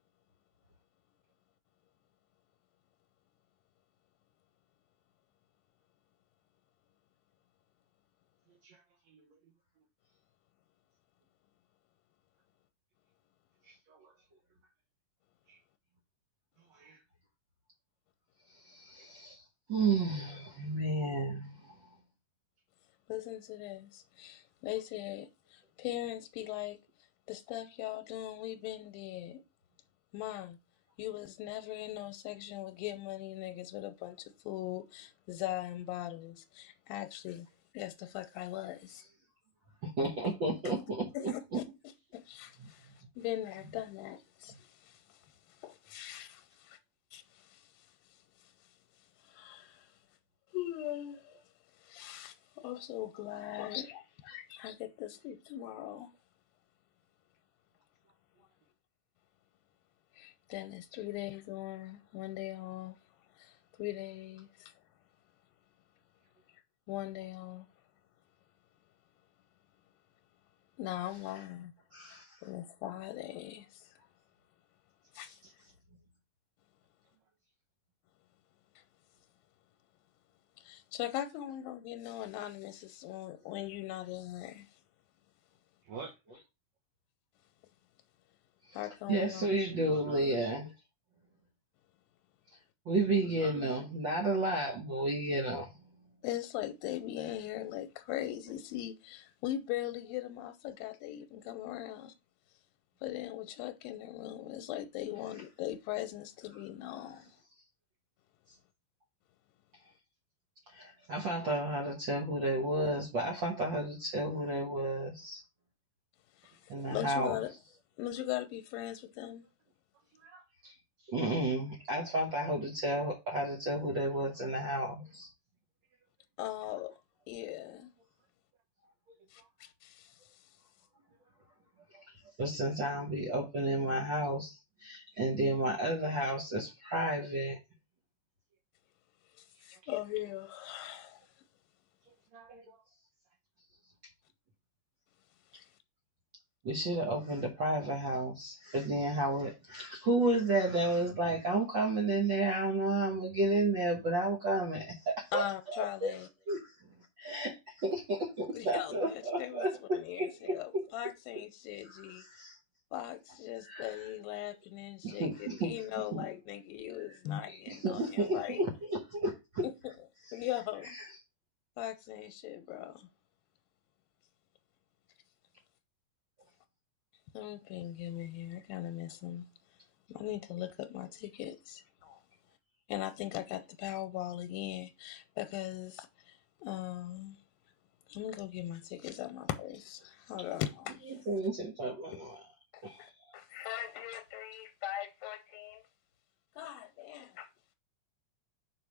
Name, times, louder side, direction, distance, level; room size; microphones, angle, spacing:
voice 1, 8.5-9.8 13.6-14.3 14.6-14.7 15.5-15.6 16.6-17.0 75.1-75.7 85.8-86.2 89.5-90.6 93.0-93.8 110.6-110.7 120.1-121.1 124.6-124.7 126.6-126.8 129.1-129.5 131.9-132.0 135.1-135.2 139.5-139.8 141.0-141.1 142.0-142.8, right 4 dB, 65° right, 1.9 m, -52 dB
voice 2, 18.5-19.4 19.7-21.8 38.9-39.0 39.8-41.6 42.6-42.7 71.9-72.4 88.7-90.7 92.8-95.7 105.2-105.3 106.5-106.6 110.7-115.4 116.7-117.5 121.1-125.3 131.9-137.6 146.6-156.7 157.2-160.9 161.8-162.6 163.6-164.1 165.0-166.3 167.0-167.1 167.4-169.7 170.2-171.2 190.4-190.5 191.0-192.5 192.8-193.4, right 2 dB, 85° right, 1.0 m, -32 dB
voice 3, 23.1-26.8 27.3-29.4 30.1-30.6 31.0-37.5 37.7-39.0 40.6-40.7 41.1-41.6 42.1-46.8 47.1-50.0 50.5-51.4 51.7-56.1 60.1-63.0 63.3-64.7 66.9-67.7 70.8-71.7 72.4-74.1 75.1-75.4 78.8-78.9 80.6-84.8 88.7-89.5 96.2-102.2 103.0-107.4 116.4-117.5 118.0-119.4 126.4-126.9 127.3-127.9 129.3-130.6 139.3-141.3 145.5-145.7 155.3-156.3 158.5-159.7 159.9-162.4 162.9-168.6 169.6-169.9 170.3-171.0 171.8-173.1 177.3-179.5 180.1-182.2 182.9-187.4 188.1-191.2 192.7-195.8 196.6-197.5, left 14 dB, 90° left, 2.4 m, -40 dB
5.1 x 5.0 x 6.2 m
omnidirectional pair, 4.0 m